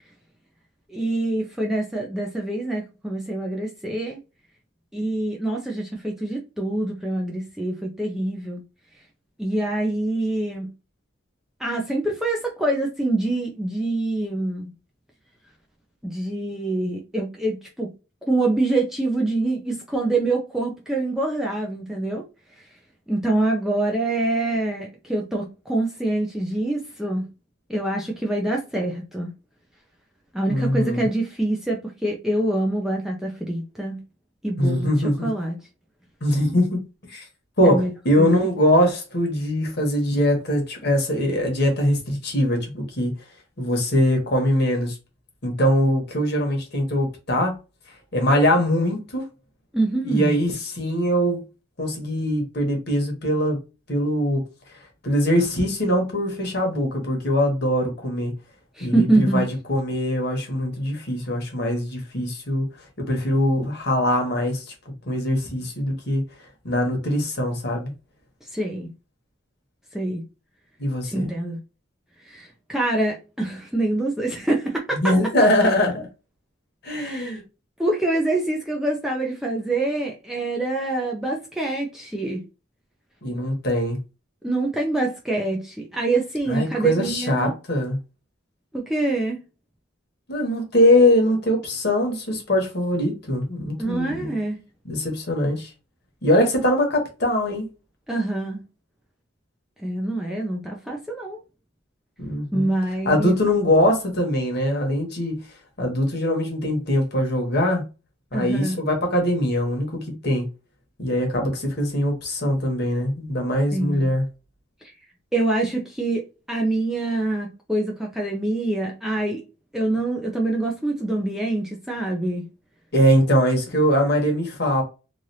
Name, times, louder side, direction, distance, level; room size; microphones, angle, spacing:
voice 1, 0.9-4.2 4.9-8.6 9.4-10.7 11.6-14.7 16.0-17.9 18.3-22.2 22.5-22.7 23.1-27.3 27.7-29.3 30.3-34.0 34.4-34.9 35.2-35.5 37.6-37.9 38.2-38.4 49.7-50.3 58.8-59.4 68.4-68.9 69.9-70.2 71.0-71.6 72.2-75.1 76.9-77.4 77.8-82.4 84.4-87.5 88.7-89.4 93.8-94.6 98.1-98.6 99.8-101.4 102.5-103.4 108.3-108.8 113.7-114.1 114.8-114.9 115.3-116.2 116.5-119.4 119.7-122.4, right 2 dB, ahead, 0.4 m, -25 dB
voice 2, 30.5-31.1 34.6-35.3 36.2-36.8 37.1-37.2 37.6-43.1 43.6-45.0 45.4-47.6 48.1-49.3 50.0-51.5 51.8-53.6 53.9-54.4 55.0-58.3 58.8-62.7 63.0-64.6 65.1-66.2 66.6-67.9 70.8-71.3 74.9-76.1 76.8-77.4 83.2-84.0 86.5-88.0 90.3-94.4 94.8-95.7 96.2-97.7 102.2-102.7 103.0-105.4 105.8-107.9 108.3-110.5 111.0-114.2 122.9-124.8, equal, 50° left, 1.1 m, -22 dB
3.2 x 2.5 x 2.7 m
head